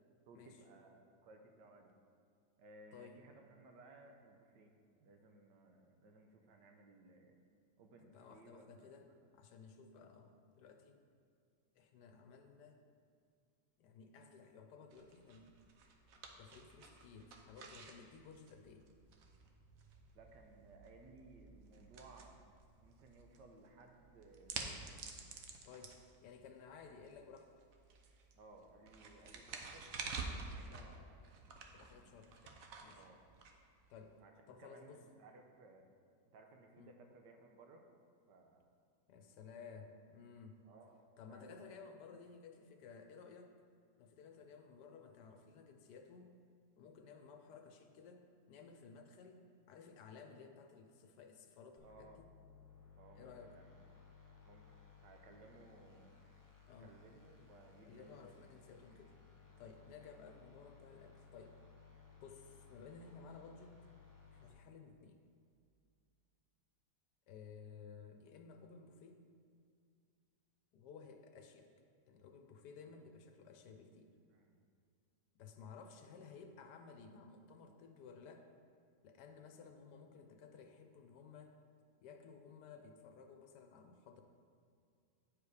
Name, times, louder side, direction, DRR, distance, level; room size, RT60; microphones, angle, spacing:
voice 1, 0.1-1.9 2.6-4.7 5.0-7.4 7.8-9.2 20.1-22.5 22.8-24.8 28.3-31.2 31.7-32.2 32.9-33.3 34.2-34.3 34.6-35.9 36.3-37.9 38.3-38.7 40.6-40.9 41.2-41.5 51.8-52.3 53.0-53.8 54.5-56.2 56.8-58.5 58.8-59.1 74.3-74.5, right 2 dB, 75° right, 3 dB, 1.4 m, -61 dB
voice 2, 8.1-9.1 9.3-11.0 11.8-12.8 13.8-15.6 16.3-18.9 25.7-26.0 26.2-27.5 31.7-33.0 33.9-34.2 34.5-35.0 36.8-36.9 39.1-40.6 41.2-43.6 44.0-46.4 46.8-52.3 53.1-53.5 56.6-56.9 57.9-59.1 59.6-61.6 62.2-63.8 64.3-65.2 67.3-69.2 70.7-71.7 72.1-74.1 75.3-78.5 79.0-81.6 82.0-84.2, left 5 dB, 75° left, 5 dB, 1.2 m, -56 dB
sound 1, 14.9-34.1, right 4 dB, 60° right, 1.0 m, -51 dB
sound 2, 51.8-64.5, left 6 dB, 15° left, 1.0 m, -61 dB
9.3 x 5.0 x 4.8 m, 2.3 s
omnidirectional pair, 1.9 m